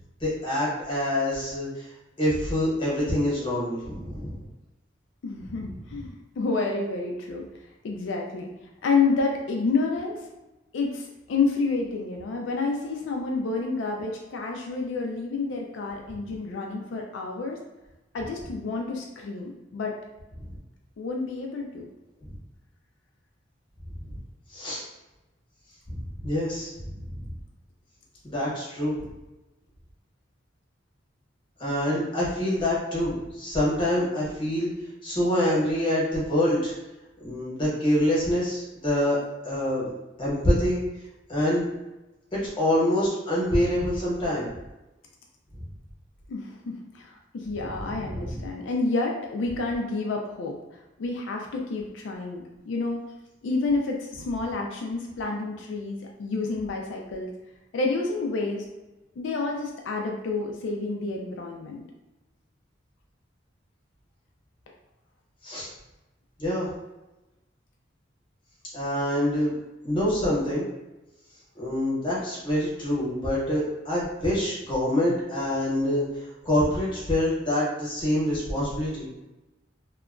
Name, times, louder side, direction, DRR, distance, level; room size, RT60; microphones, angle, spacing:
voice 1, 0.2-1.8 2.2-4.4 24.5-24.8 25.9-26.7 28.2-29.0 31.6-34.7 35.0-36.7 37.2-39.2 39.4-39.9 40.2-40.8 41.3-41.7 42.3-44.5 47.8-48.4 65.4-65.7 66.4-66.7 68.7-69.5 69.8-70.6 71.5-76.0 76.4-79.0, left 1 dB, 30° left, -7 dB, 1.0 m, -26 dB
voice 2, 5.2-7.4 7.8-8.5 8.8-10.2 10.7-17.6 18.1-19.9 21.0-21.9 46.3-50.5 51.0-53.0 53.4-57.3 57.7-58.6 59.2-61.8, left 3 dB, 85° left, 1 dB, 0.4 m, -29 dB
2.8 x 2.2 x 2.4 m, 1.0 s
head